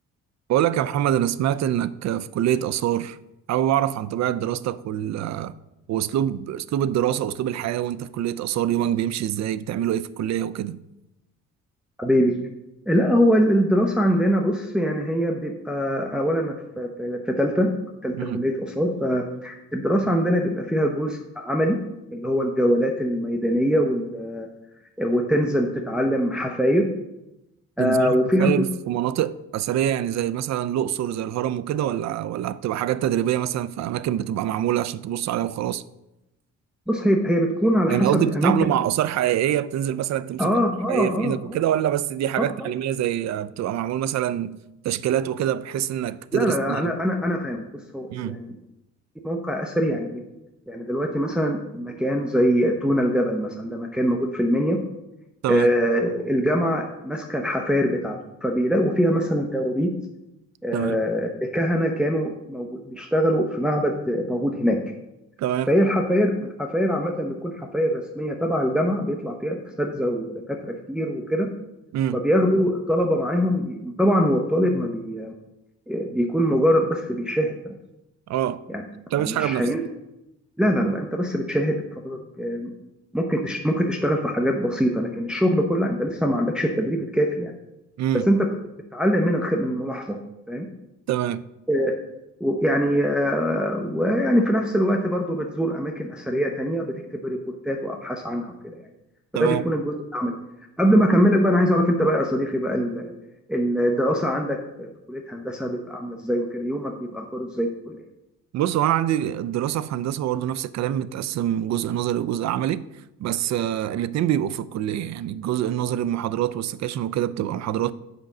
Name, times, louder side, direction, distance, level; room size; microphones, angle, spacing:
voice 1, 0.5-3.2 3.5-5.5 5.9-10.8 18.1-18.4 27.8-35.8 37.9-40.5 40.9-44.6 44.8-46.9 48.1-48.4 55.4-55.7 60.7-61.0 65.4-65.7 71.9-72.2 78.3-78.6 79.1-79.7 88.0-88.2 91.1-91.5 99.3-99.6 108.5-112.8 113.2-117.9, right 11 dB, 65° right, 0.5 m, -25 dB
voice 2, 12.0-12.3 12.9-17.7 18.0-21.8 22.1-24.5 25.0-26.8 27.8-28.7 36.9-38.5 40.4-41.6 42.4-42.5 46.3-47.6 47.9-48.5 49.2-50.2 50.7-54.8 55.5-59.9 60.6-64.8 65.7-71.5 72.1-75.3 75.9-77.5 78.7-78.8 79.2-79.8 80.6-81.8 82.0-82.7 83.1-87.5 88.3-88.4 88.9-90.2 90.5-90.7 91.7-91.9 92.4-96.9 97.2-97.4 97.6-98.8 99.3-100.3 100.8-103.1 103.5-108.0, equal, 5° right, 0.8 m, -23 dB
6.7 x 5.2 x 6.0 m
cardioid pair, 90°, 30 cm